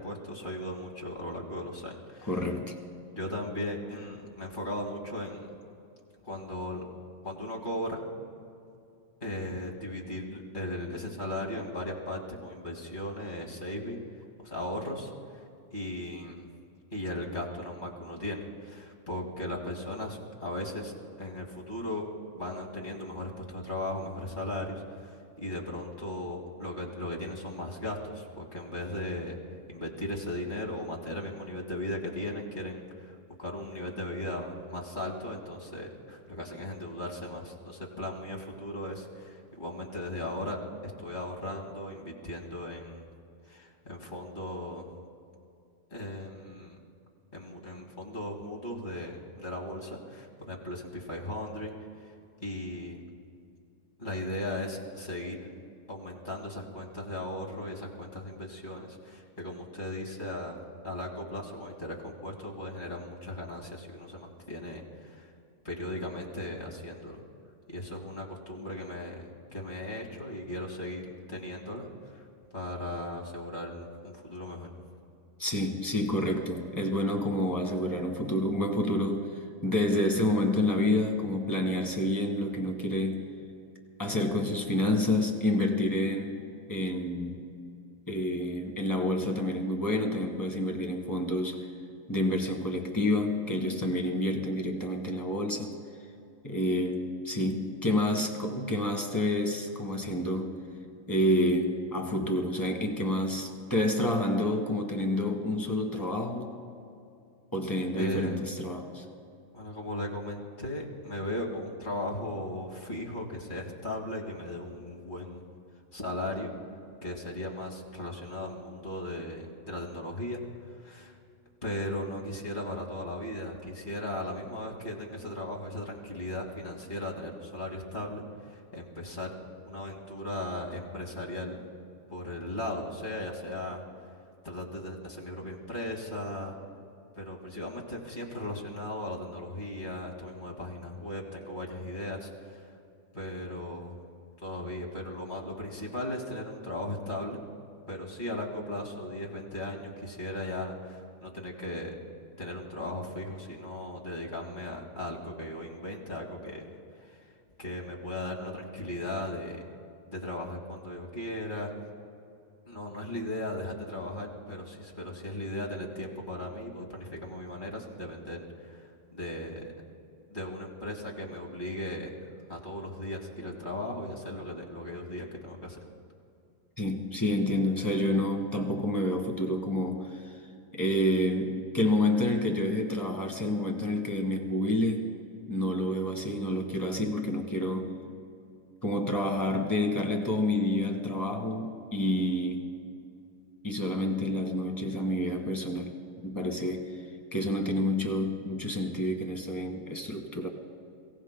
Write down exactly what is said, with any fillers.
Pues eso ayuda mucho a lo largo de los años. Correcto. Yo también me enfocaba mucho en cuando, cuando uno cobra, eh, dividir el, ese salario en varias partes, como inversiones, saving, o sea, ahorros, y, y el gasto normal que uno tiene. Porque las personas a veces en el futuro van teniendo mejores puestos de trabajo, mejores salarios, y de pronto lo que, lo que tienen son más gastos, porque en vez de invertir ese dinero o mantener el mismo nivel de vida que tienen, quieren buscar un nivel de vida más alto, entonces lo que hacen es endeudarse más. Entonces el plan mío en el futuro es, igualmente desde ahora, estoy ahorrando, invirtiendo en, en fondos en, en, en fondos mutuos de, de la bolsa, por ejemplo el ese and pe quinientos, y la idea es seguir aumentando esas cuentas de ahorro y esas cuentas de inversiones, que como usted dice, a, a largo plazo con interés compuesto puede generar muchas ganancias si uno se mantiene periódicamente haciéndolo. Y eso es una costumbre que me, que me he hecho y quiero seguir teniéndola para asegurar un futuro mejor. Sí, sí, correcto. Es bueno como asegurar un futuro, un buen futuro desde este momento en la vida, como planearse bien lo que uno quiere hacer con sus finanzas, invertir en, en, eh, en la bolsa también es muy bueno, también puedes invertir en fondos de inversión colectiva, que ellos también invierten directamente en la bolsa. Eh, sí, ¿qué más, qué más te ves como haciendo eh, a futuro? O sea, ¿en qué más te ves trabajando, como teniendo un solo trabajo o teniendo eh, diferentes trabajos? Bueno, como le comenté, me veo con un trabajo fijo, que sea estable, que me dé un buen salario, que sería más relacionado al mundo de, de la tecnología, pero no quisiera para toda la vida. Quisiera, a la misma vez que tenga ese trabajo, esa tranquilidad financiera, tener un salario estable, empezar una aventura empresarial por el lado, o sea, ya sea tratar de hacer mi propia empresa, pero principalmente siempre relacionado a la tecnología, esto mismo de páginas web. Tengo varias ideas, pero todavía, pero lo más, lo principal es tener un trabajo estable, pero sí a largo plazo, diez, veinte años, quisiera ya no tener que tener un trabajo fijo, sino dedicarme a, a algo que yo invente, algo que, que me pueda dar una tranquilidad de, de trabajar cuando yo quiera. No, no es la idea dejar de trabajar, pero sí, pero sí es la idea tener tiempo para mí, poder planificarme a mi manera sin depender de, de una empresa que me obligue a todos los días ir al trabajo y hacer lo que tengo, aquellos días que tengo que hacer. Sí, sí, entiendo. O sea, yo no, tampoco me veo a futuro como eh, que el momento en el que yo deje de trabajar sea el momento en el que me jubile. No lo veo así, no lo quiero así, porque no quiero como trabajar, dedicarle todo mi día al trabajo y, y solamente las noches a mi vida personal. Me parece que eso no tiene mucho, mucho sentido y que no está bien estructurado.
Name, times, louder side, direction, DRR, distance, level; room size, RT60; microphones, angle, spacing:
voice 1, 0.0-2.3 3.1-5.5 6.2-6.8 7.2-8.0 9.2-14.0 14.4-15.4 15.7-16.5 16.9-22.1 22.3-29.4 29.7-40.6 40.8-43.0 43.5-44.9 45.9-46.8 47.3-51.7 52.4-53.0 54.0-55.5 55.9-65.3 65.6-67.2 67.7-69.2 69.5-72.2 72.5-74.7 107.9-108.4 109.5-115.4 115.9-116.5 117.0-120.4 120.8-121.2 121.6-129.3 129.6-131.6 132.1-133.8 134.4-136.6 137.2-142.7 143.1-144.0 144.4-147.4 147.9-152.0 152.4-156.7 156.9-157.2 157.6-159.6 160.1-161.7 162.7-169.7 170.3-172.1 172.5-175.8, left 1 dB, 40° left, -2 dB, 2.4 m, -37 dB
voice 2, 2.3-2.8 75.4-83.3 84.0-86.4 86.7-87.5 88.1-91.7 92.1-95.7 96.4-100.6 101.1-106.5 107.5-109.0 176.8-180.4 180.7-185.1 185.5-188.0 188.8-192.8 193.6-196.9 197.3-200.5, left 1 dB, 15° left, 3 dB, 1.6 m, -29 dB
28.5 x 17.5 x 2.2 m, 2.5 s
omnidirectional pair, 1.3 m